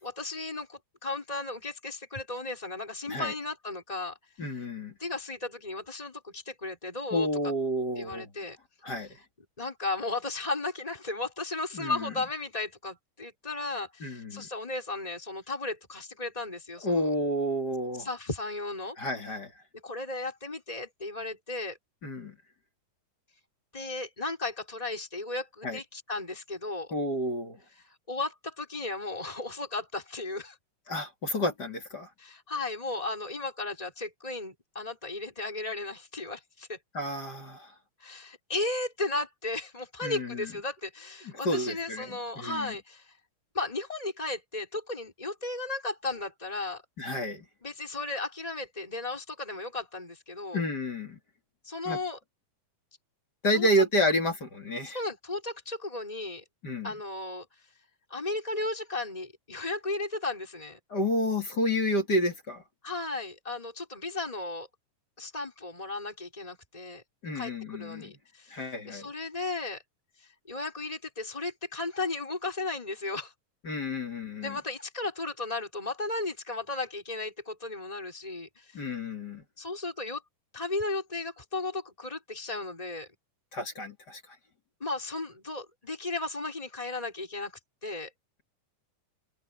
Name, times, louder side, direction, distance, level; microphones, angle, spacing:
voice 1, 0.0-4.2 5.0-7.3 8.0-8.6 9.6-17.1 18.0-19.0 19.8-21.8 23.7-26.9 28.1-30.6 32.2-36.8 38.0-43.2 43.5-46.8 47.6-50.6 51.6-52.2 53.5-53.7 54.8-56.4 56.8-57.5 58.1-60.8 62.8-64.7 65.2-67.0 67.3-69.8 70.2-73.3 74.4-78.8 79.6-80.2 80.5-83.1 84.8-87.5 87.8-88.1, left 2 dB, 10° left, 6.0 m, -35 dB
voice 2, 4.4-4.9 7.1-8.3 8.8-9.2 11.7-12.1 14.0-14.5 16.8-18.1 19.0-19.5 22.0-22.3 25.6-25.8 26.9-27.6 30.9-32.1 36.9-37.7 40.0-40.5 41.4-42.7 47.0-47.4 50.5-51.2 51.9-52.0 53.4-55.0 56.6-56.9 60.9-62.6 67.2-68.1 68.5-69.1 73.6-74.6 78.7-79.4 83.5-84.2, left 1 dB, 30° left, 3.0 m, -30 dB
omnidirectional pair, 3.8 m